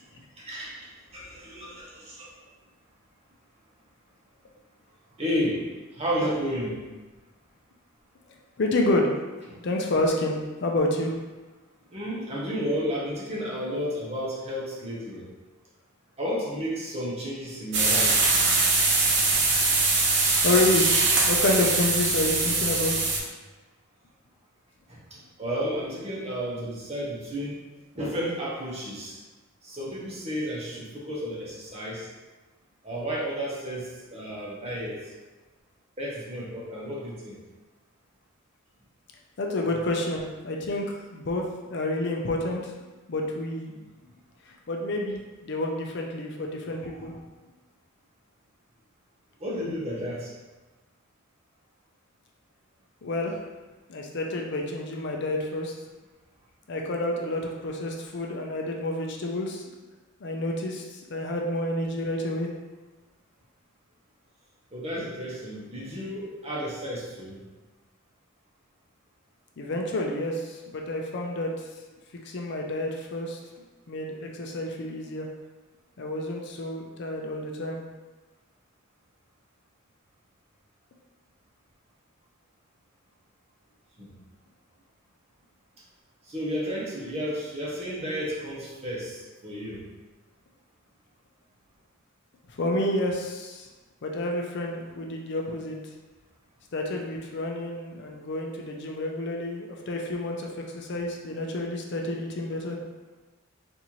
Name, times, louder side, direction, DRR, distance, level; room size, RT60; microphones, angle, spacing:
voice 1, 0.4-2.3 5.2-5.6 5.9-6.8 11.9-15.3 16.2-18.2 24.9-27.6 27.9-29.2 29.6-32.1 32.8-35.0 36.0-37.4 46.8-47.0 49.4-50.3 64.7-67.4 84.0-84.1 86.3-89.8, equal, 30° right, -6 dB, 0.9 m, -32 dB
voice 2, 8.6-9.1 9.4-10.3 10.6-11.1 20.4-20.9 21.3-23.0 39.4-42.7 43.1-43.8 44.7-47.2 53.0-53.3 53.9-55.7 56.7-59.6 60.2-62.5 69.6-71.7 72.2-73.4 73.9-75.3 76.0-77.8 92.5-93.7 94.0-95.8 96.7-100.5 100.7-102.8, left 1 dB, 55° left, 1 dB, 0.5 m, -29 dB
sound 1, 17.7-23.2, right 3 dB, 55° right, 0.7 m, -22 dB
4.1 x 2.6 x 3.0 m, 1.2 s
head